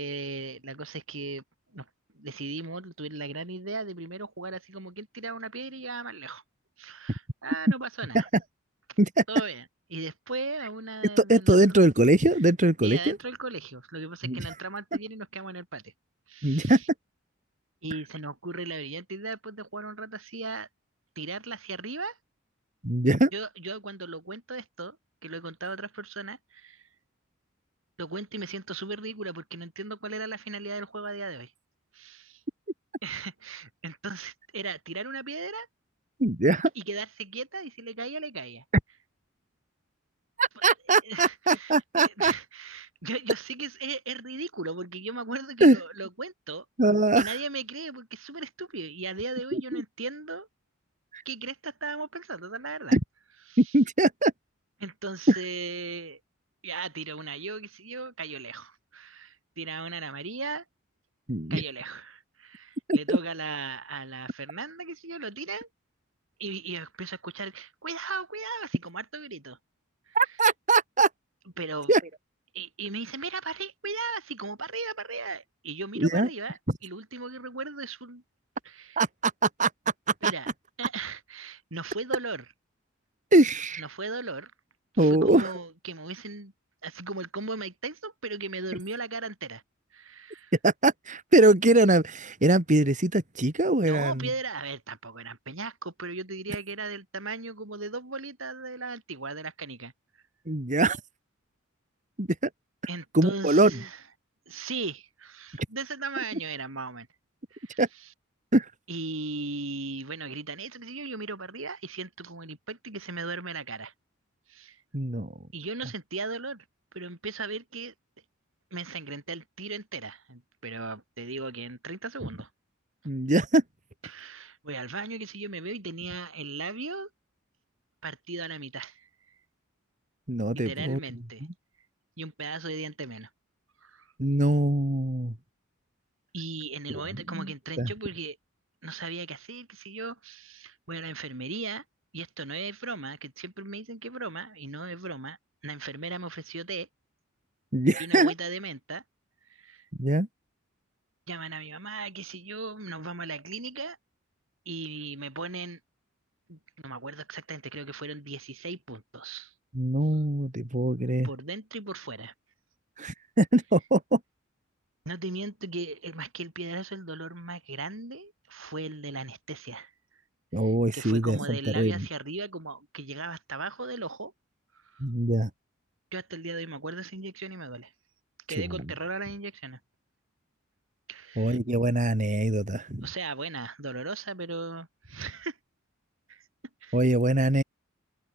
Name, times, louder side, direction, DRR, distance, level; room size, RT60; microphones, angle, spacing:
voice 1, 0.0-1.4 1.7-1.9 2.1-6.4 6.8-8.3 8.9-9.0 9.3-9.6 9.9-11.8 12.8-15.9 16.3-16.9 17.8-20.7 21.2-22.2 23.3-25.0 25.2-26.8 28.0-31.5 31.9-32.4 33.0-35.7 36.8-38.6 41.0-46.7 47.2-50.5 51.3-53.0 53.5-53.6 54.8-56.2 56.6-60.6 61.5-65.7 66.4-69.6 70.1-70.2 71.6-71.9 72.5-76.6 76.8-78.2 78.6-79.0 80.2-80.5 80.8-82.5 83.8-84.5 84.9-86.5 86.8-89.6 89.9-90.5 93.8-99.9 102.9-104.0 104.5-107.1 107.5-107.8 108.9-113.9 114.5-114.8 115.5-116.6 116.9-117.9 118.7-122.5 124.0-127.1 128.0-129.1 130.6-131.5 132.2-133.3 133.8-134.1 136.3-138.4 138.8-141.8 142.1-145.4 145.6-146.9 148.0-149.0 149.5-149.9 151.3-154.0 154.7-155.8 156.5-159.5 161.2-162.3 165.1-169.9 170.6-174.3 176.1-177.9 178.5-179.8 181.1-181.6 183.0-185.6 186.3-186.4 186.8-187.0, right 3 dB, 80° right, 5.4 m, -37 dB
voice 2, 11.2-13.2 14.2-14.4 16.4-16.8 22.8-23.3 36.2-36.7 40.4-42.3 45.6-45.8 46.8-47.4 49.5-49.8 51.1-51.2 52.9-53.0 53.6-54.3 55.3-55.4 61.3-61.6 62.9-63.2 70.1-71.1 71.9-72.0 76.0-76.3 79.0-79.7 80.2-80.3 83.3-83.8 85.0-85.5 90.6-94.1 100.5-101.0 102.2-102.3 103.1-103.7 105.6-105.7 107.8-107.9 108.5-108.7 114.9-115.3 123.0-123.6 130.3-131.0 134.2-135.3 137.3-137.5 137.8-137.9 147.7-148.3 150.0-150.3 159.7-161.3 163.0-164.2 170.5-172.1 175.0-175.5 178.6-178.8 181.4-183.1 186.9-187.6, right 2 dB, 40° right, 2.9 m, -22 dB
open air
head